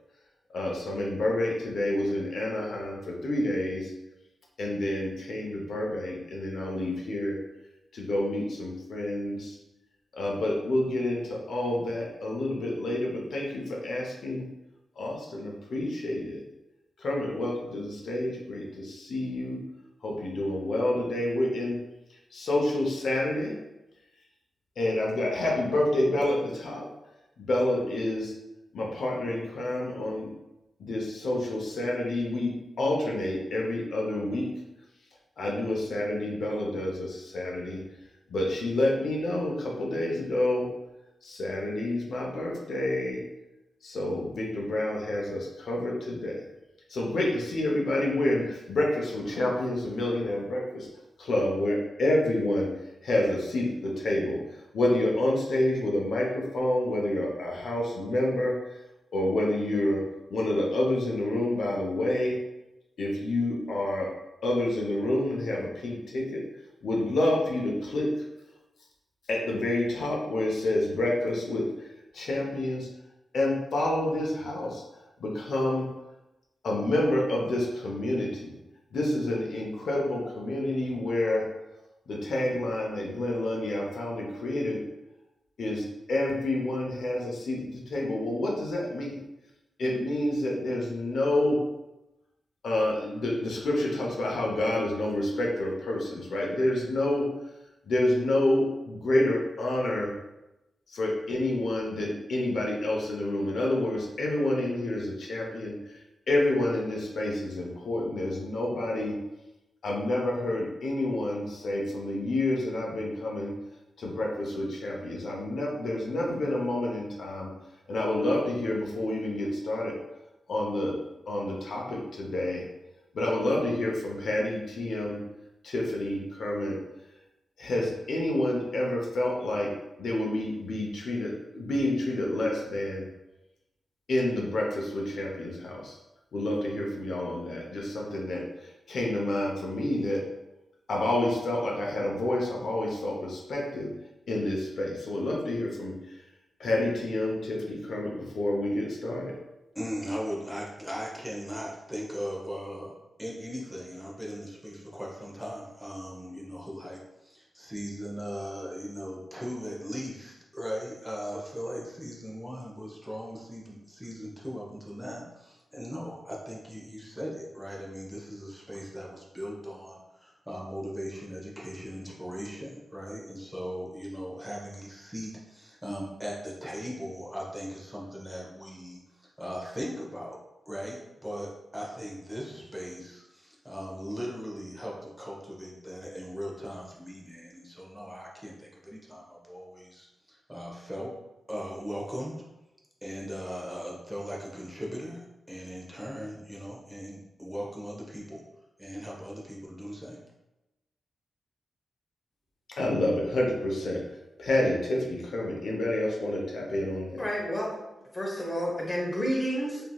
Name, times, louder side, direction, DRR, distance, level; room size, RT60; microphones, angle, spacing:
voice 1, 0.5-3.9 4.6-7.4 7.9-9.6 10.1-14.5 15.0-16.4 17.0-19.6 20.0-21.8 22.3-23.5 24.8-26.8 27.4-28.3 28.7-30.3 30.8-34.5 35.4-37.8 38.3-40.7 41.2-43.2 43.8-46.4 46.9-50.9 51.2-52.7 53.0-54.4 54.7-58.6 59.1-62.4 63.0-64.1 64.4-66.4 66.8-68.2 69.3-71.7 72.1-72.9 73.3-74.8 75.2-75.9 76.6-78.5 78.9-81.5 82.1-84.9 85.6-89.2 89.8-91.7 92.6-97.3 97.9-100.2 100.9-105.8 106.3-109.3 109.8-113.6 114.0-117.5 117.9-120.0 120.5-121.0 121.3-122.6 123.1-125.2 125.6-126.8 127.6-133.0 134.1-136.0 136.3-138.4 138.9-140.3 140.9-143.9 144.3-146.0 146.6-149.4 202.8-204.0 204.4-207.2, left 1 dB, 75° left, -2 dB, 0.6 m, -28 dB
voice 2, 149.7-152.9 153.2-180.4 180.7-191.1 191.5-192.4 193.0-198.4 198.8-200.2, equal, 5° right, -3 dB, 0.7 m, -39 dB
voice 3, 207.2-209.9, equal, 30° left, -1 dB, 0.8 m, -30 dB
2.9 x 2.6 x 2.2 m, 0.96 s
cardioid pair, 75°, 0 cm